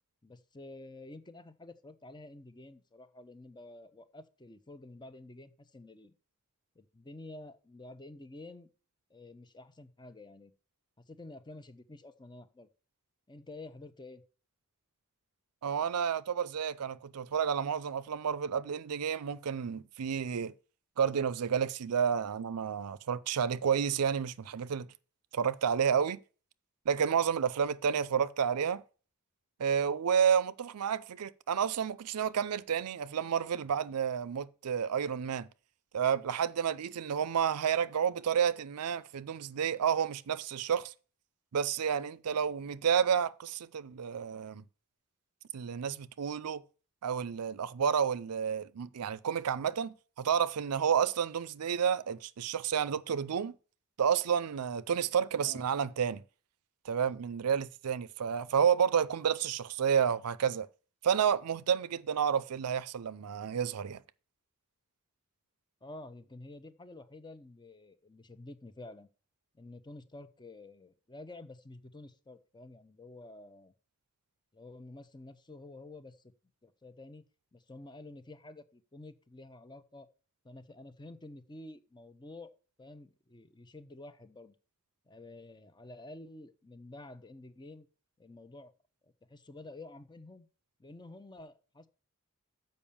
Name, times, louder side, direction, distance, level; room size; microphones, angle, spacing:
voice 1, 0.2-6.1 6.8-8.7 9.1-10.5 11.1-12.7 13.3-14.2 55.4-55.6 65.8-69.1 69.5-73.7 74.5-76.2 76.6-77.2 77.5-80.1 80.4-84.5 85.1-87.9 88.2-88.7 89.0-90.5 90.8-91.9, left 2 dB, 20° left, 0.7 m, -50 dB
voice 2, 15.6-20.5 21.0-24.9 25.3-26.2 26.9-28.8 29.6-35.5 35.9-40.9 41.5-44.6 45.5-46.6 47.0-53.5 54.0-56.2 56.8-60.7 61.0-64.0, right 7 dB, 90° right, 0.5 m, -30 dB
7.1 x 5.4 x 6.9 m
head